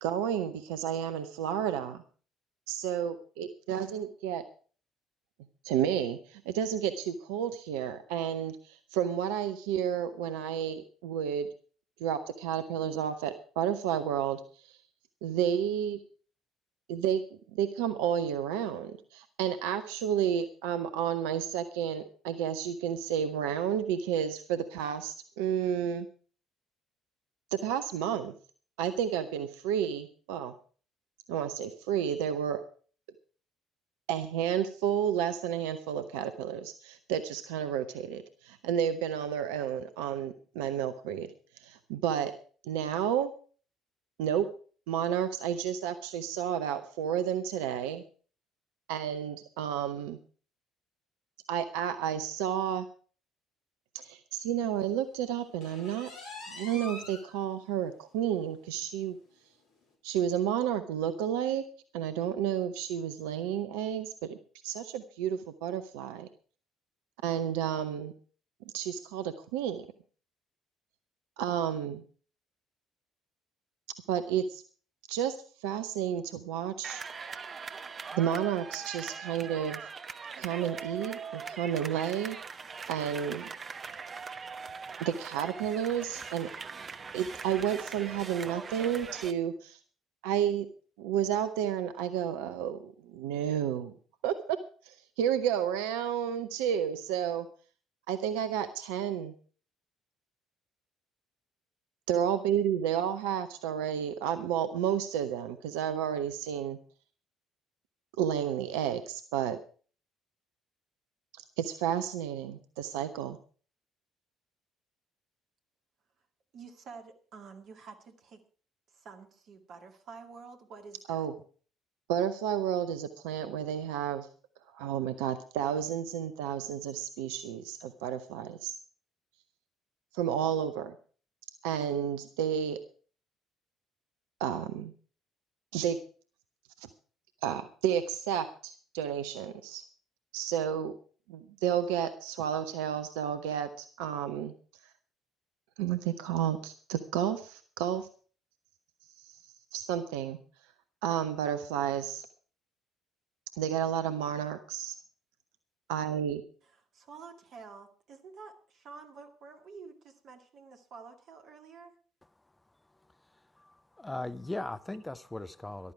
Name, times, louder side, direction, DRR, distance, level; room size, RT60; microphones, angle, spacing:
voice 1, 0.0-2.0 2.7-4.4 5.6-11.5 12.0-14.8 15.2-16.0 16.9-17.2 17.5-26.1 27.5-28.3 28.8-30.5 31.3-32.6 34.1-42.3 42.6-43.3 44.2-44.5 44.9-48.0 48.9-50.2 51.5-52.9 53.9-56.1 56.4-59.2 60.0-61.6 61.9-64.4 64.6-66.3 67.2-68.1 68.7-69.9 71.4-72.0 74.1-74.6 75.1-77.0 78.1-79.9 80.4-82.4 82.9-83.5 85.0-86.5 87.1-89.8 90.2-90.7 91.0-94.0 94.2-97.5 98.1-99.3 102.1-106.8 108.2-109.6 111.3-113.4 121.1-121.3 122.1-124.3 124.7-128.8 130.1-130.9 131.6-132.8 134.4-134.9 135.7-136.0 136.8-136.9 137.4-139.8 140.3-141.0 141.3-144.5 145.8-148.1 149.2-150.4 151.0-152.3 153.6-155.0 155.9-156.4, right 9 dB, 65° right, 9 dB, 0.6 m, -31 dB
voice 2, 3.7-4.1 116.5-118.4 118.9-121.3 156.9-161.9, right 5 dB, 50° right, 5 dB, 2.2 m, -49 dB
sound 1, 55.6-57.3 57.8-57.9 58.3-58.4 58.8-58.9 59.8-59.9, left 2 dB, 55° left, 3.8 m, -44 dB
sound 2, 76.8-89.3, right 5 dB, 35° right, 1.0 m, -41 dB
voice 3, 164.0-165.9, left 2 dB, 15° left, 14 dB, 0.7 m, -38 dB
14.0 x 12.0 x 4.7 m, 0.41 s
figure-of-eight pair, 50°, 0 cm